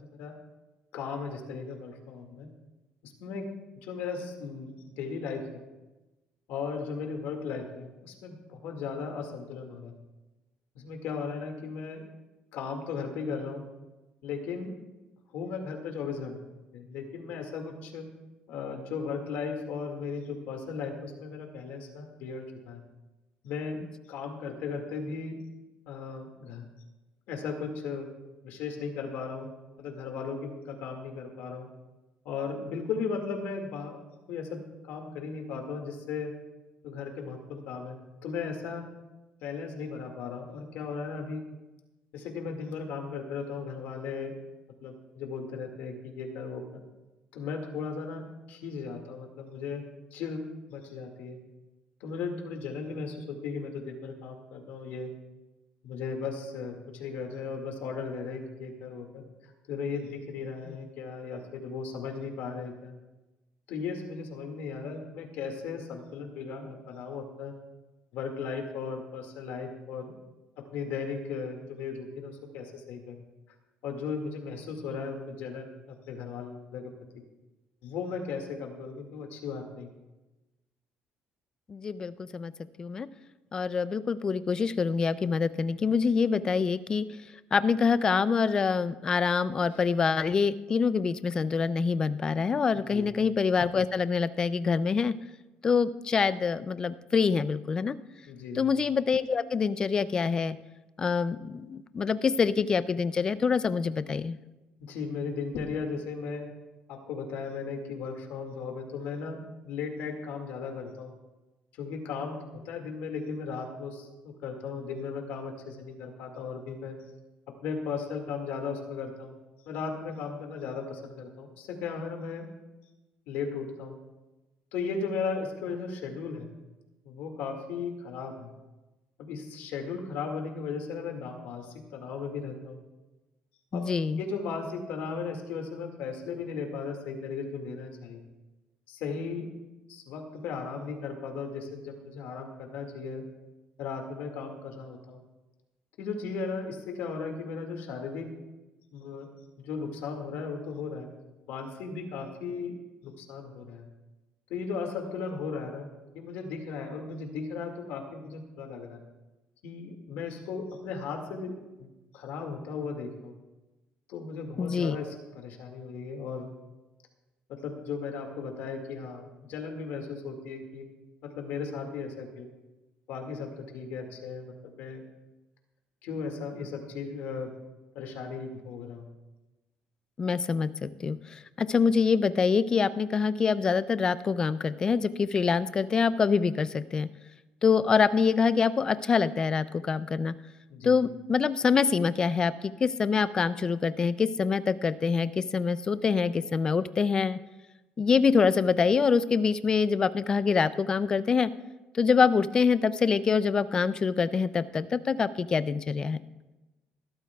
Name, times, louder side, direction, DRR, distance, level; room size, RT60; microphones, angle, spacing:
voice 1, 0.9-2.5 3.0-3.5 3.8-5.6 6.5-9.9 10.8-12.0 12.5-13.6 14.2-14.7 15.3-16.4 16.7-18.0 18.5-22.8 23.4-23.8 24.1-25.4 25.9-26.6 27.3-28.1 28.4-29.5 29.8-31.7 32.3-34.0 34.3-36.3 36.8-38.0 38.2-38.9 39.4-41.4 42.1-44.3 44.8-46.8 47.3-49.8 50.1-50.4 50.7-51.4 52.0-55.1 55.8-59.3 59.7-62.9 63.7-67.5 68.1-70.1 70.6-73.2 73.8-76.9 77.8-79.9 92.7-93.1 98.3-98.7 104.8-106.5 106.9-109.4 109.6-111.1 111.8-117.0 117.6-119.3 119.7-122.5 123.3-124.0 124.7-126.5 127.0-128.5 129.2-132.8 133.7-133.9 134.1-138.2 138.9-139.5 139.9-143.2 143.8-145.2 146.0-148.3 148.9-149.3 149.6-151.1 151.5-152.7 153.0-153.8 154.5-155.9 156.1-159.0 159.6-161.5 161.8-161.9 162.1-163.3 164.1-166.5 167.5-170.9 171.2-172.5 173.1-175.0 176.0-177.5 178.0-179.0 190.7-190.9, left 5 dB, 90° left, 3 dB, 2.0 m, -36 dB
voice 2, 81.7-82.5 82.8-83.1 83.5-87.1 87.5-95.1 95.6-97.9 98.6-100.6 101.0-104.4 133.7-134.2 164.6-165.0 180.2-181.2 181.6-187.1 187.6-190.3 190.8-192.5 192.8-197.4 198.0-201.5 202.0-206.2, left 5 dB, 20° left, 15 dB, 0.3 m, -25 dB
20.0 x 13.0 x 2.3 m, 1.1 s
cardioid pair, 180°, 3 cm